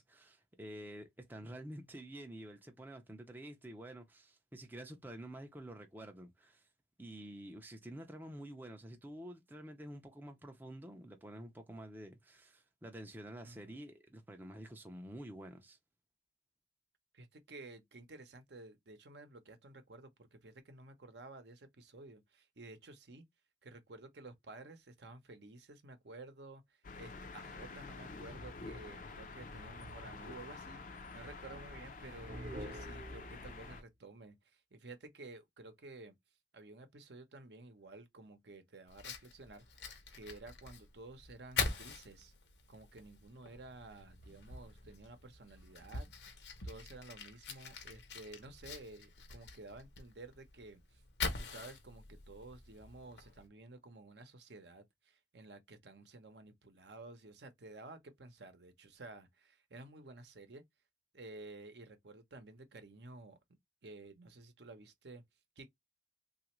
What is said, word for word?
eh, están realmente bien y él se pone bastante triste y bueno, ni siquiera sus padrinos mágicos lo recuerdan. Y o sea, tiene una trama muy buena, o sea, si tú realmente es un poco más profundo, le pones un poco más de la atención a la Ujú. serie, los padrinos mágicos son muy buenos. Fíjate que qué interesante. De hecho, me desbloqueaste un recuerdo porque fíjate que no me acordaba de ese episodio. Y de hecho, sí, que recuerdo que los padres estaban felices, me acuerdo. Este, a Jota no me acuerdo que creo que tenía un mejor amigo o algo así. No recuerdo muy bien, pero de hecho sí, creo que tal vez la retome. Y fíjate que creo que había un episodio también igual como que te daba a reflexionar, que era cuando todos eran grises. Como que ninguno era, digamos, tenía una personalidad, todos eran lo mismo, este, no sé, como que daba a entender de que, tú sabes, como que todos, digamos, están viviendo como en una sociedad en la que están siendo manipulados, y o sea, te daba que pensar, de hecho, o sea, era muy buena serie, eh, y recuerdo también de cariño, eh, no sé si tú la viste,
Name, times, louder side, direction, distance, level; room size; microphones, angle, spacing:
voice 1, 0.0-6.7 7.0-15.8, right 1 dB, 10° right, 0.4 m, -49 dB
voice 2, 13.4-13.8 17.1-23.2 23.6-36.2 36.5-42.3 42.7-46.1 46.6-51.0 51.4-60.6 61.1-63.4 63.8-65.2 65.6-65.7, right 2 dB, 70° right, 0.7 m, -53 dB
sound 1, 26.8-33.8, left 3 dB, 45° left, 0.4 m, -48 dB
Spooky Sting, 32.1-33.7, equal, 40° right, 0.8 m, -46 dB
Fire, 38.9-53.5, left 4 dB, 70° left, 0.8 m, -44 dB
3.3 x 2.4 x 2.9 m
head